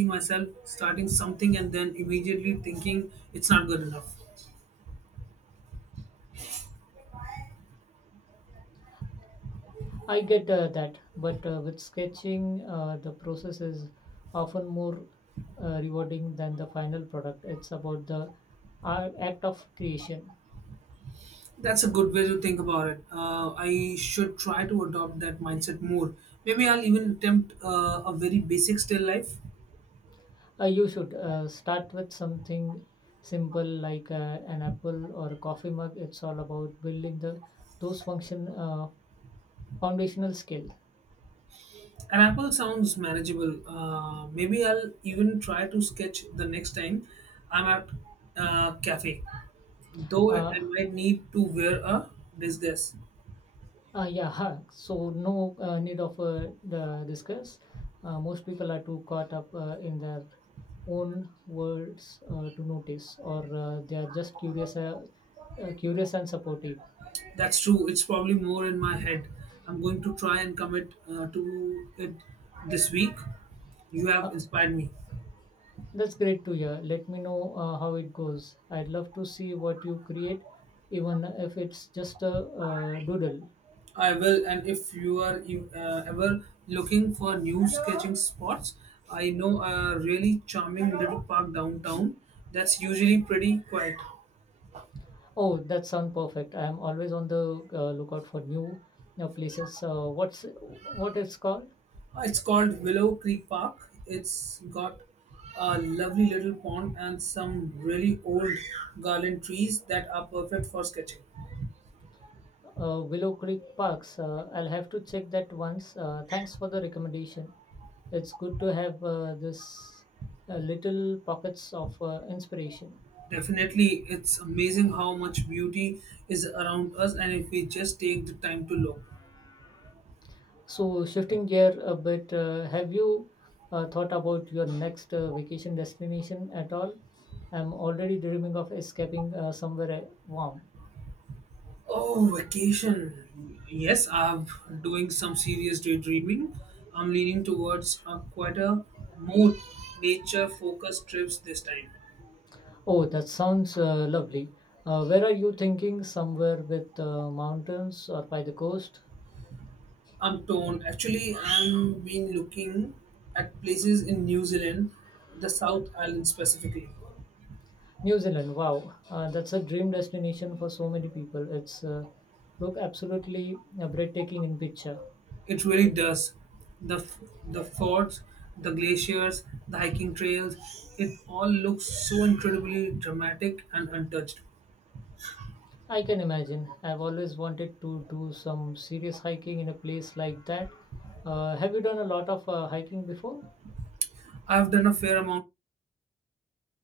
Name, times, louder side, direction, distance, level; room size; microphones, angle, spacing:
voice 1, 0.0-3.1 3.3-4.1 4.4-4.5 6.3-6.6 7.1-7.5 9.6-10.1 21.2-26.1 26.5-29.2 41.5-49.4 49.9-52.1 52.3-52.9 64.0-64.2 64.6-65.0 65.4-65.8 67.0-72.1 72.5-73.4 73.9-74.9 80.2-80.3 82.6-83.0 83.9-86.4 86.7-92.1 92.5-94.2 94.7-94.8 99.5-99.7 100.8-101.1 102.1-103.7 104.1-105.0 105.4-111.5 116.3-116.4 123.2-129.0 141.9-146.5 146.9-148.8 149.1-151.9 160.2-162.9 163.3-164.9 165.3-166.9 169.2-169.3 174.9-175.1 175.5-176.3 176.8-177.2 177.4-178.2 178.6-179.4 179.7-184.3 185.2-185.5 194.5-195.4, right 6 dB, 80° right, 0.5 m, -28 dB
voice 2, 10.1-13.9 14.3-15.0 15.6-18.3 18.8-20.3 30.6-32.8 33.2-37.4 37.8-38.9 39.8-40.7 50.0-50.5 53.9-60.3 60.9-65.1 65.6-66.8 74.2-74.3 75.9-80.4 80.9-83.5 91.9-92.0 95.4-98.8 99.2-101.7 112.8-117.5 118.1-120.0 120.5-123.0 129.3-129.9 130.7-133.2 133.7-137.0 137.5-140.6 152.2-154.5 154.8-158.9 165.3-165.4 167.0-167.2 168.0-172.1 172.6-175.0 185.9-193.5, left 2 dB, 40° left, 0.8 m, -31 dB
2.4 x 2.3 x 2.3 m
cardioid pair, 55°, 11 cm